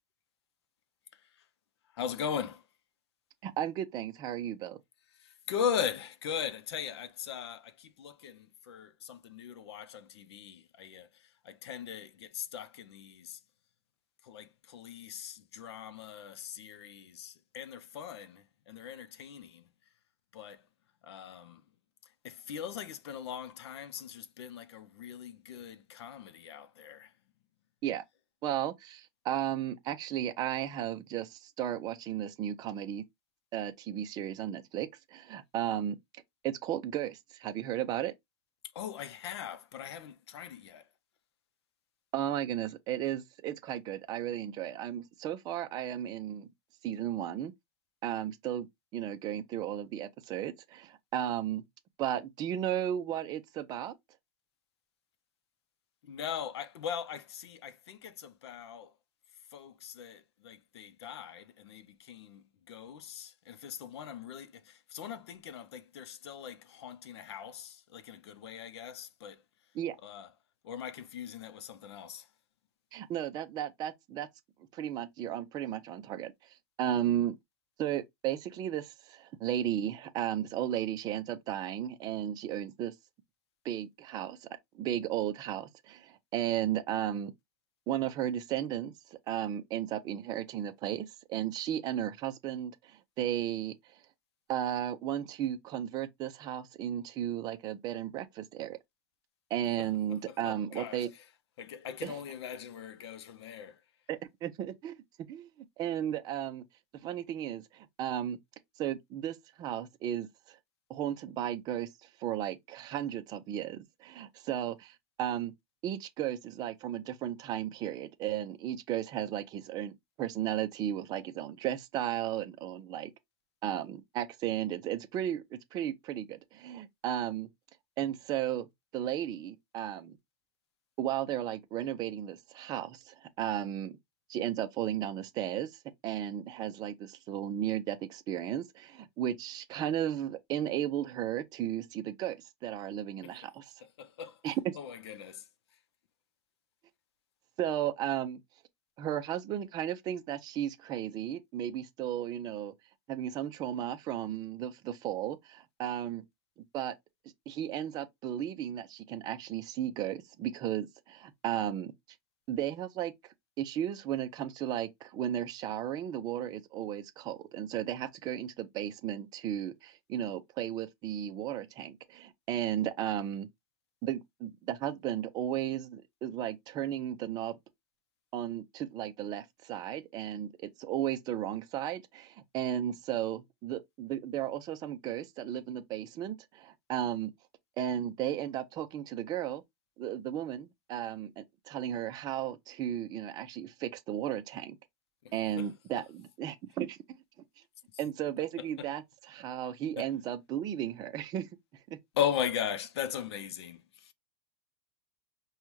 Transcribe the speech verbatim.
How's it going? I'm good, thanks. How are you, Bill? Good, good. I tell you, it's uh, I keep looking for something new to watch on T V. I uh, I tend to get stuck in these po- like police drama series, and they're fun and they're entertaining, but um, it feels like it's been a long time since there's been like a really good comedy out there. Yeah. Well, um, actually, I have just started watching this new comedy uh, T V series on Netflix. Um, it's called Ghosts. Have you heard about it? Oh, I have, but I haven't tried it yet. Oh my goodness, it is it's quite good. I really enjoy it. I'm so far I am in season one. I'm still, you know, going through all of the episodes. Um, but do you know what it's about? No, I well, I see. I think it's about folks that like they died and they became ghosts. And if it's the one I'm really, if it's the one I'm thinking of, like they're still like haunting a house, like in a good way, I guess. But Yeah. uh, or am I confusing that with something else? No, that that that's that's pretty much you're on pretty much on target. Um, so basically, this lady, um, this old lady, she ends up dying, and she owns this big house, uh, big old house, and um, one of her descendants um ends up inheriting the place, and she and her husband they uh want to convert this house into like a bed and breakfast area, and Oh um what gosh, they I ca- I can only imagine where it goes from there. And um, the funny thing is, um, so this house is haunted by ghosts for like hundreds of years. So um, each ghost is like from a different time period, and each ghost has like his own personality with like his own dress style and own like um accent. It's it's pretty it's pretty pretty good. Um, and so the lady um while they're like renovating this house, um, she ends up falling down the stairs and has like this little near-death experience, which kind of enabled her to see the ghosts that are living in the house. Oh my goodness. So, um, her husband kind of thinks that she's crazy, maybe still, you know, having some trauma from the the fall. Um, but he ends up believing that she can actually see ghosts because um they have like issues when it comes to like when they're showering, the water is always cold. And so they have to go into the basement to, you know, play with the water tank. And um the the husband always is like turning the knob on to like the left side, and it's always the wrong side. And so the, the there are also some ghosts that live in the basement, um and they end up talking to the girl, the, the woman, um and telling her how to, you know, actually fix the water tank. And that and so basically that's how he ends up believing her. Oh my gosh, that's amazing.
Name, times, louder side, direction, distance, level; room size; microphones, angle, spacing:
voice 1, 1.9-2.6 5.1-13.4 14.2-19.7 20.3-20.6 21.0-21.6 22.2-27.1 38.7-40.9 56.0-58.9 59.5-69.4 70.0-70.3 70.6-72.3 99.8-101.2 101.6-103.8 143.2-143.4 143.8-144.4 144.7-145.5 195.2-196.1 197.9-198.0 198.6-198.9 200.0-200.1 202.1-204.1, left 8 dB, 75° left, 0.7 m, -39 dB
voice 2, 3.4-4.8 27.8-28.0 28.4-33.0 33.5-36.0 36.4-38.1 42.1-46.5 46.8-47.5 48.0-48.7 48.9-51.6 52.0-54.0 69.7-70.0 72.9-74.3 74.7-76.3 76.8-77.4 77.8-82.9 83.6-84.5 84.7-87.3 87.9-88.9 89.3-93.8 94.5-98.8 99.5-101.1 102.0-102.1 104.1-105.0 105.3-105.5 105.8-106.6 107.0-108.4 108.8-110.3 110.9-111.9 112.2-115.5 115.8-123.1 123.6-127.5 128.0-128.7 128.9-130.2 131.0-134.0 134.3-135.7 136.0-142.4 142.6-143.6 144.4-144.5 147.6-148.4 149.0-152.7 153.1-156.2 156.7-156.9 157.5-161.9 162.5-163.1 163.6-173.5 174.0-177.5 178.3-187.3 187.8-189.6 190.0-194.8 195.3-197.2 198.0-199.0 199.3-201.5 201.9-202.0, right 11 dB, 30° right, 0.6 m, -34 dB
5.4 x 2.3 x 3.1 m
supercardioid pair, 145°, 14 cm